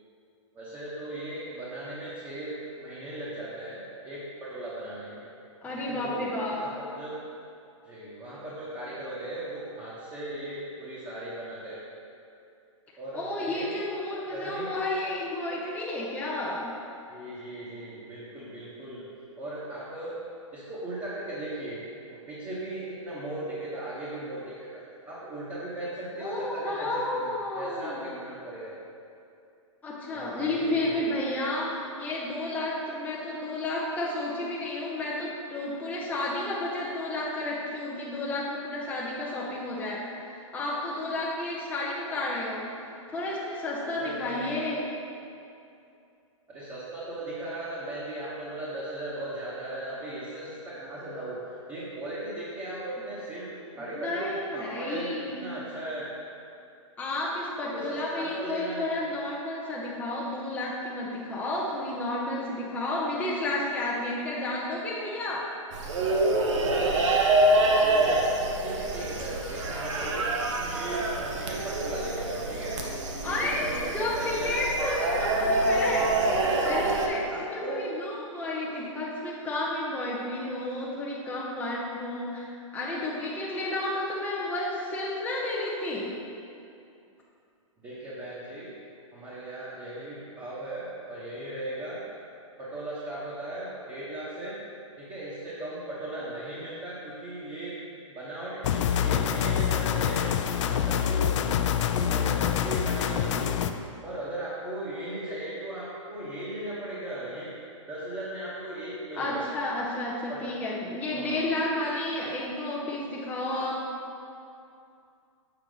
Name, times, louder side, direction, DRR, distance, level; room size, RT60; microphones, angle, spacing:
voice 1, 0.5-5.3 5.8-7.2 7.8-11.8 13.0-13.7 14.3-14.7 17.1-19.1 19.4-20.2 20.5-28.7 30.1-31.1 31.5-31.6 43.9-44.6 46.5-56.1 57.7-59.0 67.5-68.3 68.6-72.8 73.2-74.5 76.3-76.7 77.3-77.9 87.8-88.7 89.1-92.0 92.6-94.6 95.0-97.8 98.1-101.4 101.7-103.6 104.0-107.5 107.9-109.5 110.3-110.5 111.1-111.5, right 1 dB, 25° right, -9 dB, 1.2 m, -37 dB
voice 2, 5.6-6.6 13.1-16.7 26.2-28.0 29.8-42.7 43.1-44.9 53.9-55.5 57.0-65.4 73.2-73.6 73.9-76.4 76.7-86.1 109.1-113.8, left 2 dB, 10° left, -5 dB, 0.7 m, -31 dB
sound 1, 65.7-77.1, right 2 dB, 60° right, 0.9 m, -26 dB
sound 2, 98.6-103.7, left 9 dB, 60° left, 0.4 m, -26 dB
6.9 x 4.4 x 3.9 m, 2.6 s
hypercardioid pair, 125°, 17 cm